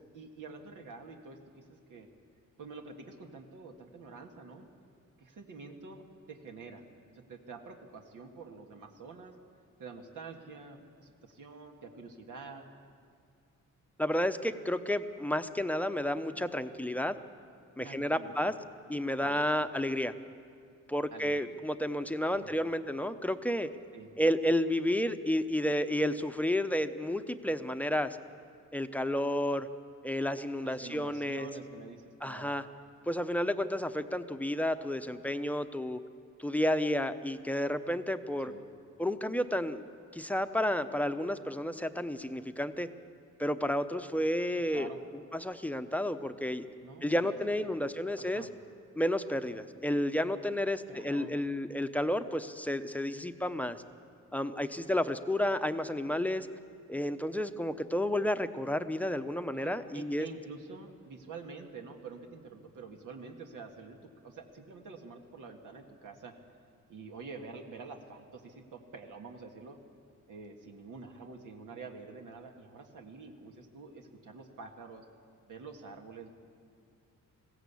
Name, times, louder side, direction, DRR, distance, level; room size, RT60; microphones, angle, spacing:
voice 1, 0.0-2.1 2.6-4.7 5.2-6.9 7.1-9.3 9.8-12.6 17.8-18.5 19.2-19.4 21.1-21.6 22.3-22.5 23.9-24.1 30.6-32.5 38.4-38.7 44.7-45.0 46.8-47.8 48.2-48.5 50.9-51.3 59.5-66.3 66.9-69.8 70.3-75.1 75.5-76.3, right 4 dB, 80° right, 2 dB, 2.0 m, -47 dB
voice 2, 14.0-17.2 17.8-18.5 18.9-20.1 20.9-23.7 24.2-28.2 28.7-29.7 30.0-31.5 32.2-32.6 33.1-36.0 36.4-38.5 39.0-39.9 40.1-42.9 43.4-44.9 45.3-46.6 47.0-48.5 49.0-53.8 54.3-56.5 56.9-60.3, left 1 dB, 5° left, 9 dB, 0.8 m, -31 dB
20.5 x 16.0 x 8.4 m, 2.2 s
cardioid pair, 110°, 31 cm